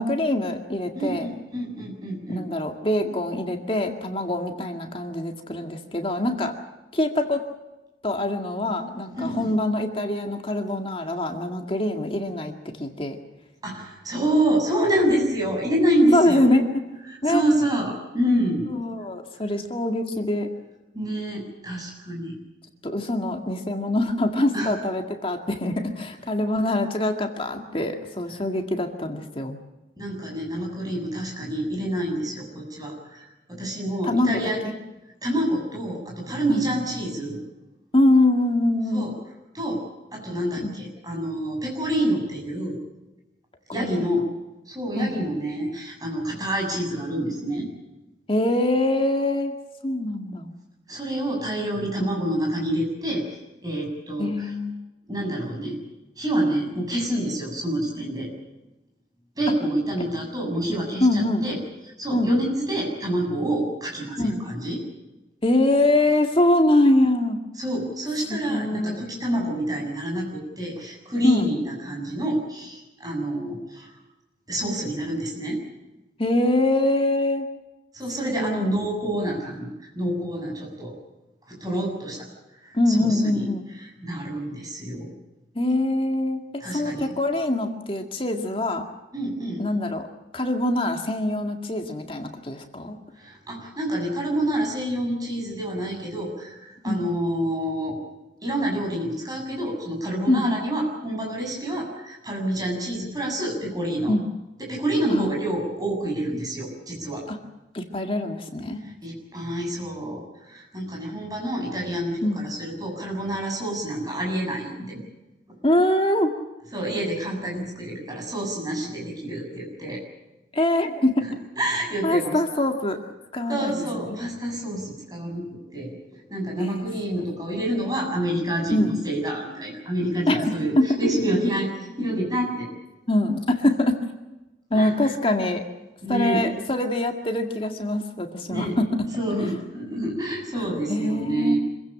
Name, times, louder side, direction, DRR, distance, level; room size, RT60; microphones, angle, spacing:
voice 1, 0.0-1.3 2.3-6.6 6.9-7.4 8.0-12.5 12.8-13.2 16.1-16.8 17.2-17.4 18.7-20.5 22.8-29.6 34.0-34.7 36.5-36.7 37.9-39.0 40.6-40.8 43.8-44.1 45.0-45.2 48.3-49.6 49.8-50.5 52.0-52.1 54.2-54.7 61.0-61.5 62.1-62.3 64.2-64.4 65.4-67.4 68.3-69.0 71.2-71.5 76.2-77.5 78.4-78.7 82.7-83.7 85.6-88.8 89.6-90.1 90.3-93.0 96.8-97.0 100.3-100.5 104.1-104.3 105.1-105.3 107.3-107.4 107.7-108.8 112.2-112.4 115.6-116.3 120.5-121.3 122.0-123.0 123.3-124.2 126.6-126.9 127.2-127.3 128.7-129.0 130.3-130.9 133.1-134.0 134.7-135.6 136.1-139.1 140.5-141.5, left 1 dB, 30° left, 4 dB, 2.0 m, -24 dB
voice 2, 1.0-2.5 9.2-9.5 13.6-16.5 17.2-18.7 20.9-22.4 24.5-24.7 30.0-33.2 33.5-34.6 35.2-37.4 38.9-39.1 39.5-39.8 40.1-42.8 43.7-44.3 44.7-47.7 50.9-53.2 53.6-54.5 55.1-55.8 56.2-58.3 59.4-61.6 62.0-64.8 67.6-73.9 74.5-75.6 77.9-79.7 79.9-80.9 81.5-82.3 82.9-83.5 83.8-85.1 86.6-87.0 89.1-89.6 93.2-98.0 98.4-104.1 104.6-107.3 109.0-110.2 110.5-115.0 116.7-120.0 121.2-122.4 123.5-125.9 126.3-131.7 132.0-132.7 134.7-135.1 136.0-136.4 138.4-138.7 139.2-141.6, right 1 dB, 20° right, 0 dB, 7.2 m, -27 dB
26.5 x 16.0 x 8.8 m, 1.0 s
head